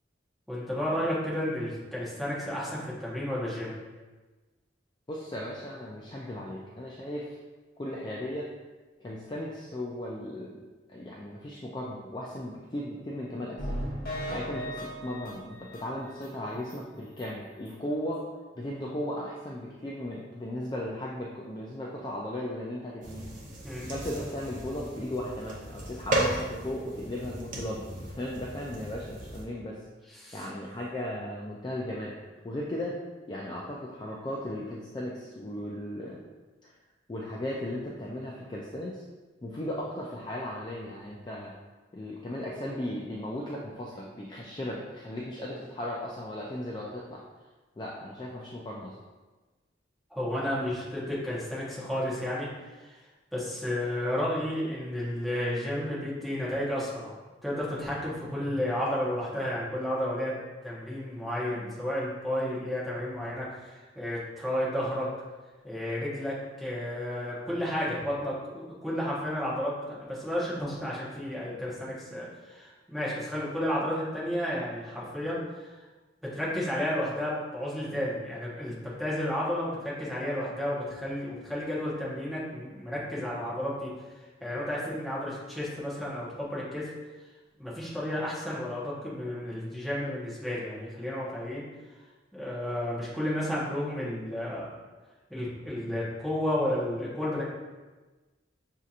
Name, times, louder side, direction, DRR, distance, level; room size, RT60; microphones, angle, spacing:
voice 1, 0.5-3.7 23.6-23.9 30.1-30.5 50.1-52.5 52.8-53.0 53.3-57.1 57.4-60.3 60.6-65.1 65.6-75.7 76.2-83.9 84.4-86.9 87.6-91.6 92.3-94.7 95.3-97.4, left 1 dB, ahead, -7 dB, 1.0 m, -32 dB
voice 2, 5.1-7.4 7.8-8.5 9.0-10.6 10.9-13.8 14.3-18.2 18.6-23.2 23.8-29.8 30.3-32.2 32.4-33.0 33.3-36.2 36.6-36.7 37.1-39.0 39.4-41.5 41.9-47.2 47.8-49.0, left 1 dB, 25° left, -4 dB, 0.4 m, -36 dB
sound 1, 13.6-16.3 16.7-16.8 17.2-17.3 17.7-17.8, equal, 55° left, 1.0 m, -36 dB
sound 2, 23.0-29.4, right 1 dB, 45° right, 0.8 m, -35 dB
6.3 x 2.8 x 2.5 m, 1.2 s
head